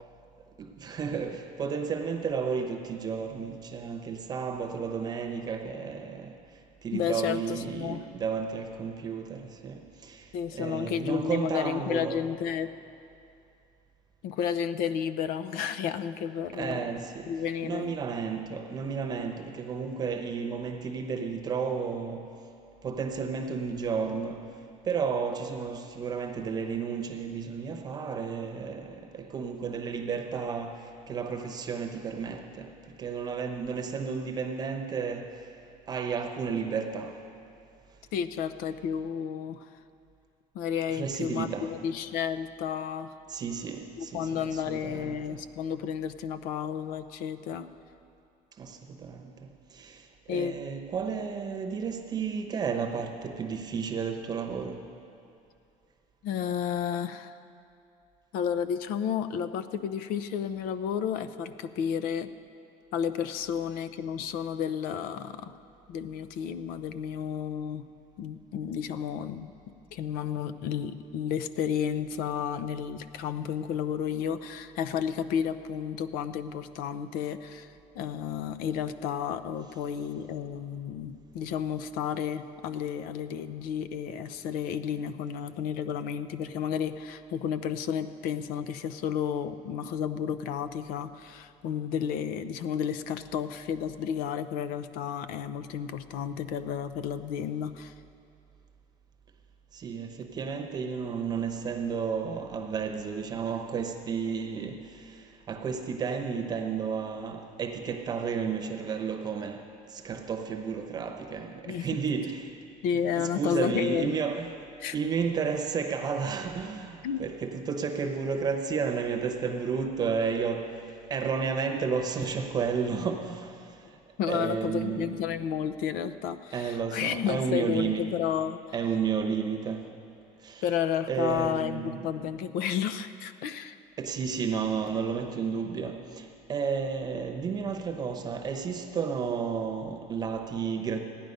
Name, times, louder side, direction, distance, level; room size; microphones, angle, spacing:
voice 1, 0.6-12.2 16.6-17.3 17.6-22.4 22.8-24.6 24.8-35.6 35.9-37.2 40.9-41.7 43.3-45.4 48.6-54.9 99.7-112.6 113.2-124.0 124.3-125.2 126.5-128.1 128.7-129.9 130.4-130.6 131.1-132.1 134.0-141.0, right 6 dB, 25° right, 0.8 m, -32 dB
voice 2, 6.9-8.0 10.3-12.7 14.2-16.9 17.3-17.9 38.1-39.7 40.5-43.1 44.0-47.7 50.3-50.6 56.2-57.3 58.3-62.3 62.9-65.5 65.9-67.9 68.2-69.5 69.9-97.9 111.6-111.9 112.8-114.1 114.8-114.9 117.0-117.2 124.2-128.6 130.6-133.8, left 8 dB, 80° left, 0.6 m, -32 dB
15.5 x 10.0 x 5.4 m
cardioid pair, 175°, 15 cm